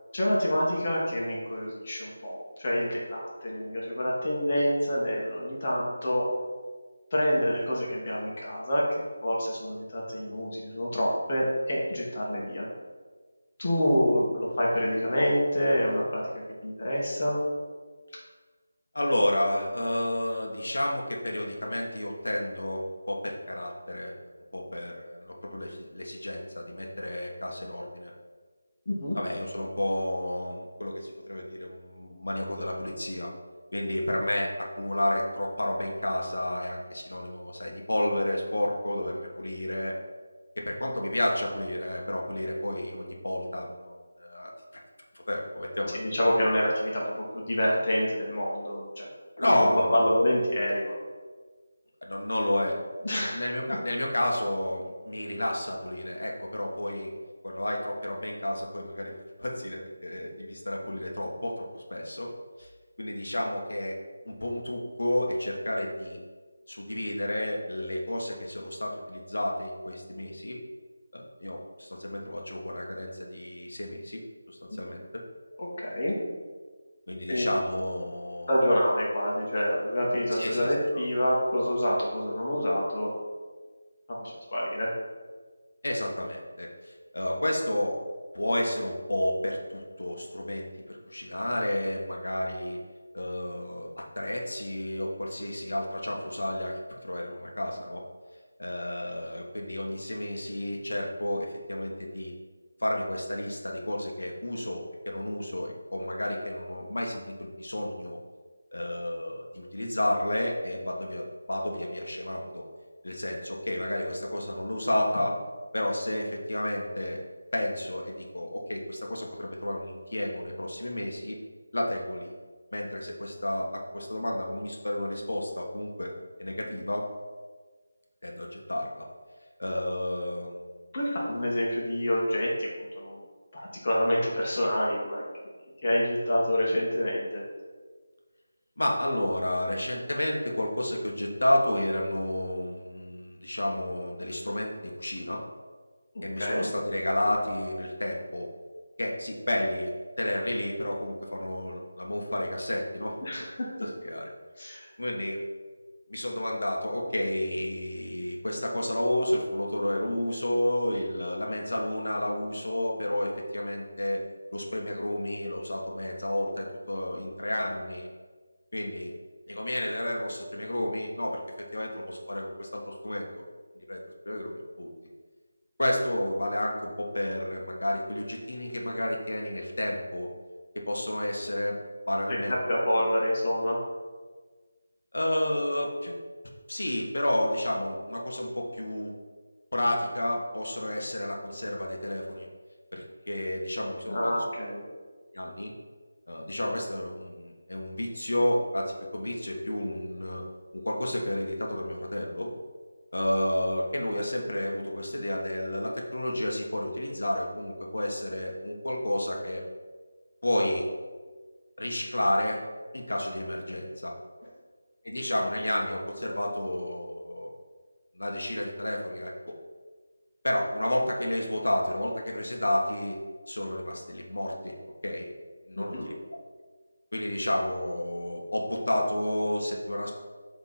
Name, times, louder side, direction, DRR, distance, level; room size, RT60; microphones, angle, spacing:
voice 1, 0.1-6.3 7.1-12.7 13.6-17.4 28.8-29.2 45.9-49.1 49.4-50.9 53.0-53.4 75.6-76.2 77.3-77.5 78.5-83.1 84.1-84.9 130.9-133.2 133.5-135.3 135.8-137.4 146.1-146.7 153.2-153.7 154.6-154.9 182.3-183.8 194.1-194.8 225.8-226.0, equal, 40° left, -5 dB, 1.6 m, -27 dB
voice 2, 18.9-24.1 24.5-28.1 29.1-33.3 33.7-40.0 40.6-44.8 45.3-46.0 49.4-50.1 52.0-52.8 53.3-57.1 57.4-59.1 59.4-62.3 62.6-62.7 63.0-64.0 64.2-66.2 66.7-70.6 71.1-74.2 74.5-75.2 77.1-78.5 80.3-81.0 85.8-88.0 88.3-92.8 93.1-98.0 98.6-102.3 102.8-108.2 108.7-112.6 113.0-115.3 115.7-117.2 117.5-121.4 121.7-122.3 122.7-126.1 126.4-127.1 128.2-129.1 129.6-130.7 138.8-145.4 146.2-148.5 149.0-149.9 150.2-153.1 153.8-154.3 155.0-155.4 156.1-164.2 164.5-168.1 168.7-169.1 169.5-173.3 173.7-174.9 175.8-180.3 180.7-181.8 182.1-182.6 185.1-186.1 186.7-189.1 189.7-192.5 192.9-194.4 195.3-195.7 196.3-200.4 200.7-202.5 203.1-209.6 210.4-210.9 211.8-212.6 212.9-214.1 215.0-217.5 218.1-219.5 220.4-223.2 223.5-224.7 225.0-225.3 225.7-226.1 227.1-230.1, left 1 dB, 80° left, 0 dB, 1.3 m, -31 dB
7.2 x 3.5 x 4.1 m, 1.4 s
figure-of-eight pair, 170°, 0 cm